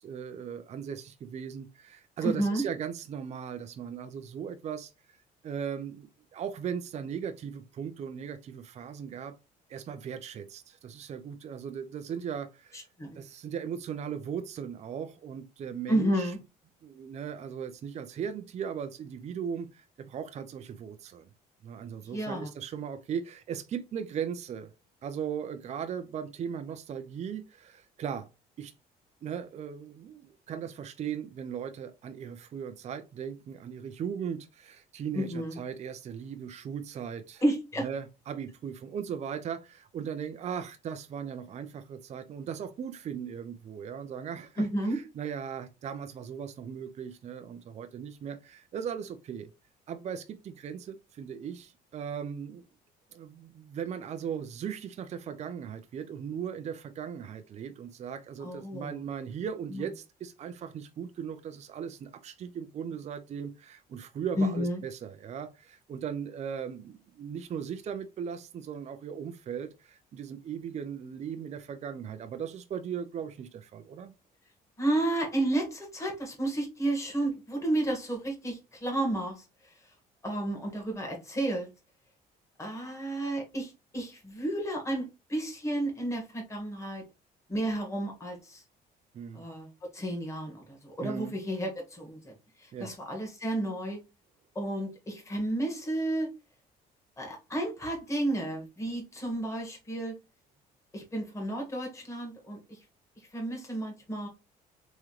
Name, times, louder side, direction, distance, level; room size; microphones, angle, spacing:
voice 1, 0.0-4.9 5.4-9.3 9.7-12.8 13.2-16.3 16.8-21.3 21.6-24.7 25.0-28.3 28.6-28.7 29.2-37.4 37.8-49.5 49.9-52.6 53.1-74.1 89.1-89.4 91.0-91.3 92.7-92.9, right 7 dB, 40° right, 0.5 m, -38 dB
voice 2, 2.2-2.6 12.7-13.2 15.9-16.4 22.1-22.5 35.1-35.6 37.4-37.9 44.6-45.0 58.4-59.0 59.7-59.8 64.4-64.8 74.8-79.7 80.2-81.7 82.6-87.0 87.5-88.6 89.3-94.0 94.5-96.3 97.2-100.1 100.9-102.8 103.3-104.3, right 1 dB, 15° left, 1.7 m, -32 dB
3.6 x 3.1 x 3.0 m
cardioid pair, 110°, 17 cm